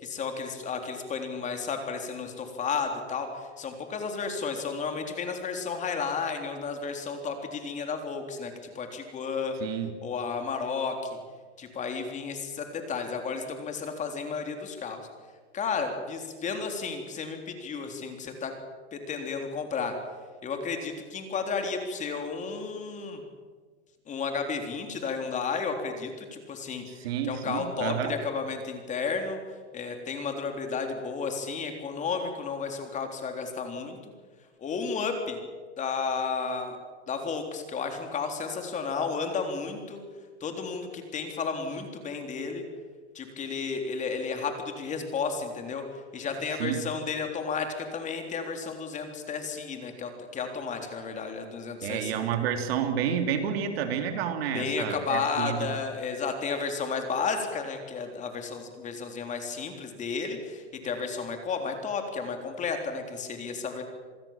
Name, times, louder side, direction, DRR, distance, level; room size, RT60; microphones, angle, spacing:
voice 1, 0.0-9.5 10.0-11.2 11.6-15.0 15.5-18.5 18.9-19.9 20.4-23.2 24.1-29.4 29.7-34.0 34.6-35.4 35.8-36.8 37.1-40.0 40.4-42.6 43.1-45.8 46.1-52.2 54.5-63.8, left 5 dB, 20° left, 5 dB, 3.6 m, -32 dB
voice 2, 9.6-9.9 26.9-28.2 46.6-46.8 51.8-55.7, right 8 dB, 65° right, 6 dB, 3.6 m, -30 dB
27.5 x 19.5 x 7.4 m, 1.6 s
supercardioid pair, 140°, 33 cm